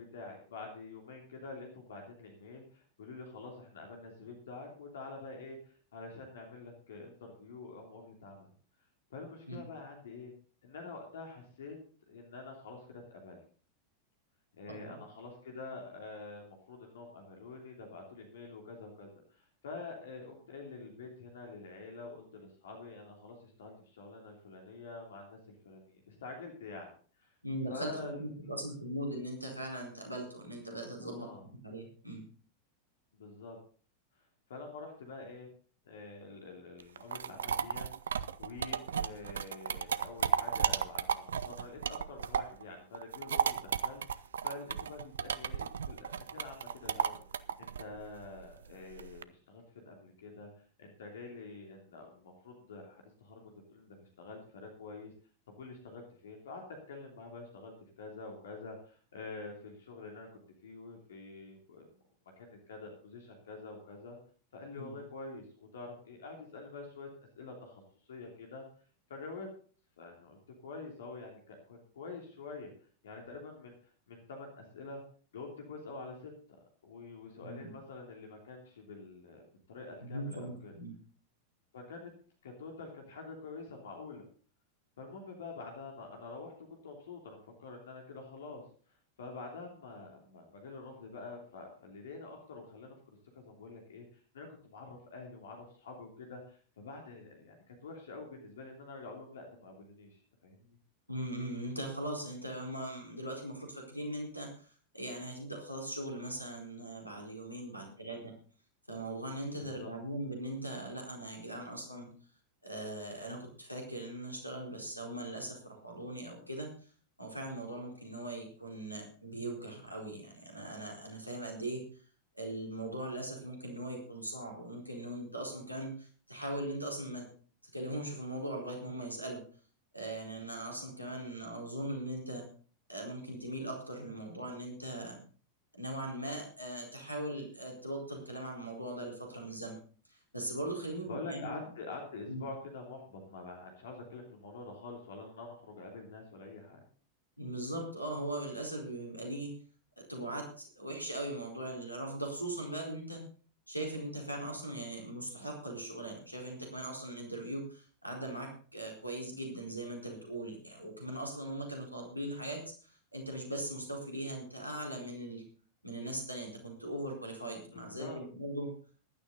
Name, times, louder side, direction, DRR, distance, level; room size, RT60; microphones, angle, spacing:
voice 1, 0.0-8.5 9.1-10.3 10.6-11.8 12.1-13.4 14.5-26.9 27.2-27.3 27.7-28.6 31.0-31.4 33.1-33.6 34.1-35.5 35.8-55.1 55.5-56.6 56.9-60.3 60.6-61.9 62.4-64.2 64.5-67.1 67.4-68.6 69.1-69.5 70.0-72.7 73.0-75.0 75.3-76.3 76.8-80.7 81.7-82.1 82.4-84.2 85.0-86.5 86.8-100.8 107.7-108.1 109.6-109.9 141.0-146.8 167.7-168.2, left 3 dB, 65° left, 2 dB, 3.0 m, -47 dB
voice 2, 14.7-15.0 27.4-32.2 64.8-64.9 77.4-77.7 80.0-80.9 101.1-108.3 108.9-112.1 112.6-116.7 117.2-121.8 122.3-127.3 127.7-129.4 129.9-132.4 132.9-135.2 135.7-139.8 140.1-141.6 142.3-142.4 147.4-149.5 150.0-153.2 153.7-165.4 165.8-168.7, right 1 dB, 90° left, 1 dB, 4.3 m, -40 dB
sound 1, 36.8-42.6 42.9-49.2, right 7 dB, 65° right, 0.6 m, -33 dB
15.5 x 12.0 x 4.0 m, 0.41 s
figure-of-eight pair, 90°, 0 cm